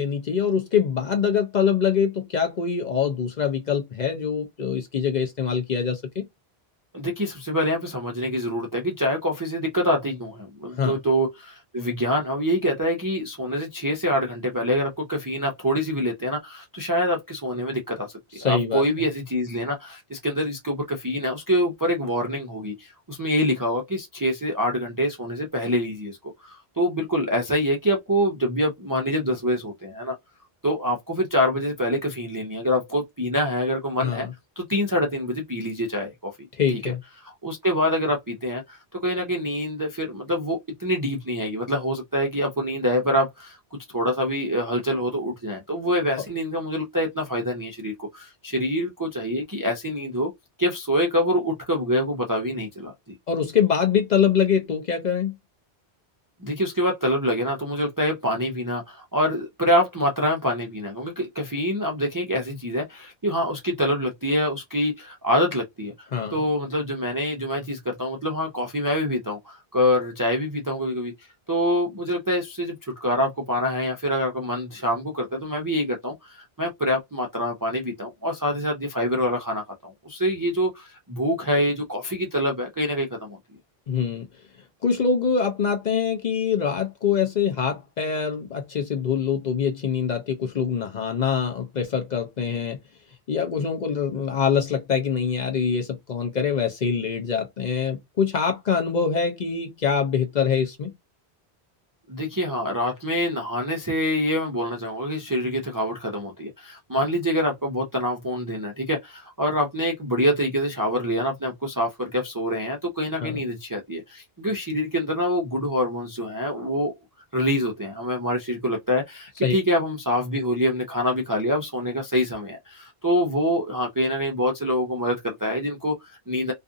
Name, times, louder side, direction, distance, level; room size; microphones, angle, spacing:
voice 1, 0.0-6.2 10.7-11.0 18.4-18.8 34.0-34.3 36.6-37.0 53.3-55.3 66.1-66.4 83.9-84.3 84.8-92.8 93.3-100.9 113.2-113.4 119.4-119.5, left 7 dB, 50° left, 0.6 m, -24 dB
voice 2, 6.9-18.1 18.3-30.1 30.6-34.3 34.6-36.3 36.7-36.9 37.4-43.6 43.9-50.3 50.6-52.9 56.4-65.9 66.3-71.1 71.5-83.4 102.1-116.9 117.3-126.5, equal, 30° right, 0.3 m, -25 dB
2.5 x 2.4 x 2.4 m
omnidirectional pair, 1.1 m